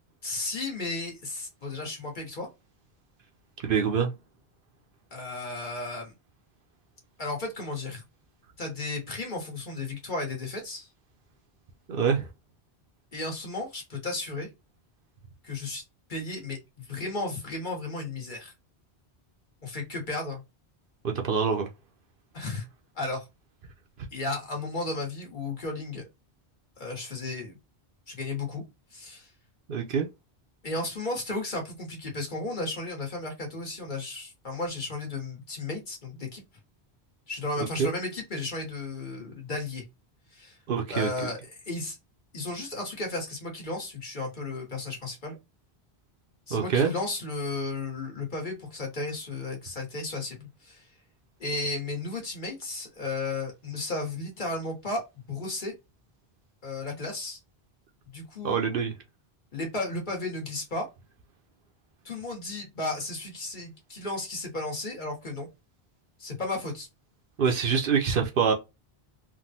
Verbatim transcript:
Si, mais bon, déjà, je suis moins payé que toi. Tu payes combien? Euh, Alors, en fait, comment dire? T'as des primes en fonction des victoires et des défaites. Ouais. Et en ce moment, je peux t'assurer que je suis payé, mais vraiment, vraiment, vraiment une misère. On fait que perdre. Ouais, t'as pas d'argent, quoi. Alors, il y a un moment dans ma vie où au curling, euh, je faisais, je gagnais beaucoup. Ok. Et en ce moment, je t'avoue que c'est un peu compliqué parce qu'en gros, on a changé, on a fait un mercato aussi. On a, ch- enfin, moi, j'ai changé de teammate, donc d'équipe. Je suis dans la, enfin, je suis dans Ok. la même équipe, mais j'ai changé de d'allié. Ok, ok, Euh, ok. et ils, ils ont juste un truc à faire, parce que c'est moi qui lance, vu que je suis un peu le personnage principal. C'est moi qui Ok. lance le, le pavé pour que ça atterrisse, euh, que ça atterrisse sur la cible. Et mes nouveaux teammates euh, ne savent littéralement pas brosser euh, la classe. Du Oh, coup, le deuil. les pa- le pavé ne glisse pas. Tout le monde dit, bah, c'est celui qui, sait, qui lance qui s'est pas lancé, alors que non, c'est pas ma faute. Ouais, c'est juste eux qui savent pas.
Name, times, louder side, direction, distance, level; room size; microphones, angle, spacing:
voice 1, 0.2-2.5 5.1-6.1 7.2-8.0 8.6-10.9 13.1-14.5 15.4-15.8 16.1-18.5 19.6-20.4 22.3-22.6 22.9-23.3 24.1-26.0 26.8-27.6 28.1-28.6 28.9-29.3 30.6-36.4 37.3-39.8 40.3-40.6 40.9-42.0 42.3-45.3 46.5-50.9 51.4-55.7 56.6-57.4 58.0-58.6 59.5-60.9 62.0-65.5 66.2-66.9 67.4-67.6, left 2 dB, 50° left, 1.5 m, -34 dB
voice 2, 3.6-4.1 11.9-12.2 21.0-21.7 29.7-30.1 37.8-37.9 40.7-41.3 46.5-46.9 58.4-58.9 67.4-68.5, right 6 dB, 65° right, 0.8 m, -25 dB
3.5 x 2.2 x 2.7 m
omnidirectional pair, 1.1 m